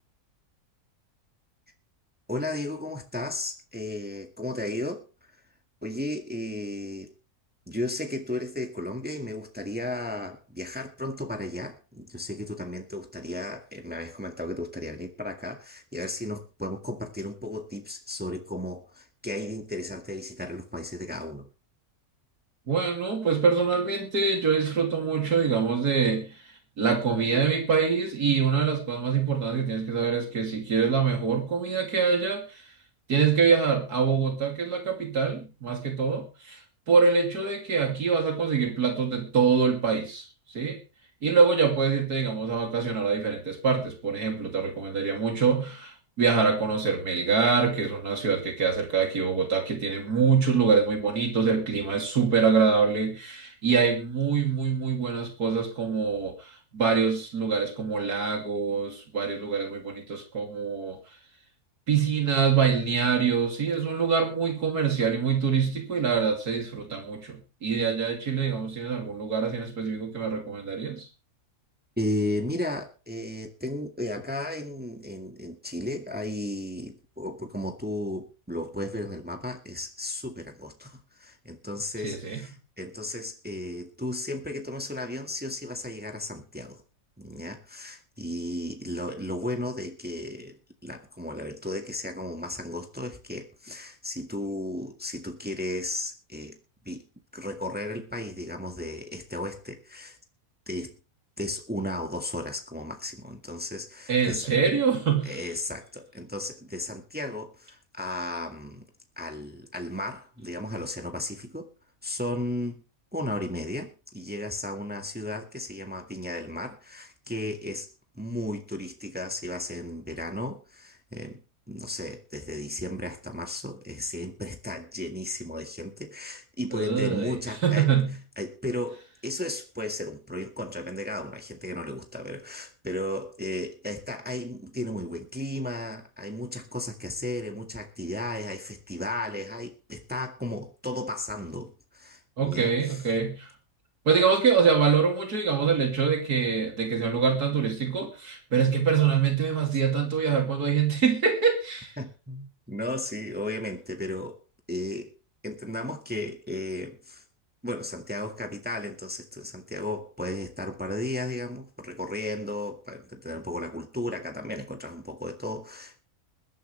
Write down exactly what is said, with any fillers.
Hola Diego, ¿cómo estás? Eh, ¿cómo te ha ido? Oye, eh, yo sé que tú eres de Colombia y me gustaría viajar pronto para allá. Yo sé que tú también te gustaría, eh, me habías comentado que te gustaría venir para acá y a ver si nos podemos compartir un poco tips sobre cómo, qué hay de interesante de visitar en los países de cada uno. Bueno, pues personalmente yo disfruto mucho, digamos, de la comida de mi país y una de las cosas más importantes que tienes que saber es que si quieres la mejor comida que haya, tienes que viajar a Bogotá, que es la capital, más que todo, por el hecho de que aquí vas a conseguir platos de todo el país, ¿sí? Y luego ya puedes irte, digamos, a vacacionar a diferentes partes. Por ejemplo, te recomendaría mucho viajar a conocer Melgar, que es una ciudad que queda cerca de aquí, Bogotá, que tiene muchos lugares muy bonitos, el clima es súper agradable y hay muy, muy, muy buenas cosas como varios lugares como lagos, varios lugares muy bonitos como piscinas, balnearios, sí, es un lugar muy comercial y muy turístico y la verdad se disfruta mucho. ¿Y de allá de Chile, digamos, tienes algún lugar así en específico que me recomendarías? Eh, mira, eh, ten- eh, acá en, en- en Chile hay, o- o como tú lo puedes ver en el mapa, es súper angosto. Sí, Entonces, sí. entonces eh, tú siempre que tomes un avión, sí o sí vas a llegar a Santiago, ¿ya? Y lo, lo bueno de que, la, como la virtud de que sea como más angosto es que si tú, si tú quieres eh, vi- recorrer el país, digamos, de este a oeste, te, te es una o dos horas como máximo. Entonces, de ¿En Sa- serio? exacto. Entonces, de Santiago a, mm, al, al mar, digamos al Océano Pacífico, son una hora y media y llegas a una ciudad que se llama Viña del Mar, que es muy turística si vas en verano. eh, no sé, desde diciembre hasta marzo, eh, siempre está llenísimo de gente y puedes ver Uy. muchas, eh, eh, pero eso es, puede ser un pro y un contra, depende de cada uno. Hay gente que no le gusta, pero, pero eh, está, hay, tiene muy buen clima, hay muchas cosas que hacer, hay muchas actividades, hay festivales, hay, está como todo pasando, Ok, ¿ya? ok. Pues digamos que, o sea, valoro mucho, digamos, el hecho de que, de que sea un lugar tan turístico, pero es que personalmente me fastidia tanto viajar cuando hay gente. No, sí, obviamente, pero eh, entendamos que, eh, bueno, Santiago es capital, entonces tú en Santiago puedes estar un par de días, digamos, recorriendo, para entender un poco la cultura, acá también encuentras un poco de todo,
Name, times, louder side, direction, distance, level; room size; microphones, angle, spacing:
voice 1, 2.3-5.1 5.8-7.1 7.7-21.5 72.0-86.8 87.2-96.6 96.8-97.1 97.3-100.2 100.7-101.0 101.4-104.5 105.3-108.8 109.2-111.7 112.0-112.8 113.1-117.9 118.2-121.4 121.7-127.9 128.4-143.0 152.0-154.4 154.7-155.2 155.4-157.2 157.6-166.0, left 1 dB, 5° right, 1.7 m, -34 dB
voice 2, 22.7-26.4 26.8-32.6 33.1-36.6 36.9-40.8 41.2-61.0 61.9-71.1 82.0-82.5 104.1-105.3 126.7-127.3 127.6-128.2 142.4-143.5 144.1-151.9, right 6 dB, 85° right, 3.2 m, -25 dB
22.0 x 11.0 x 3.3 m
omnidirectional pair, 1.6 m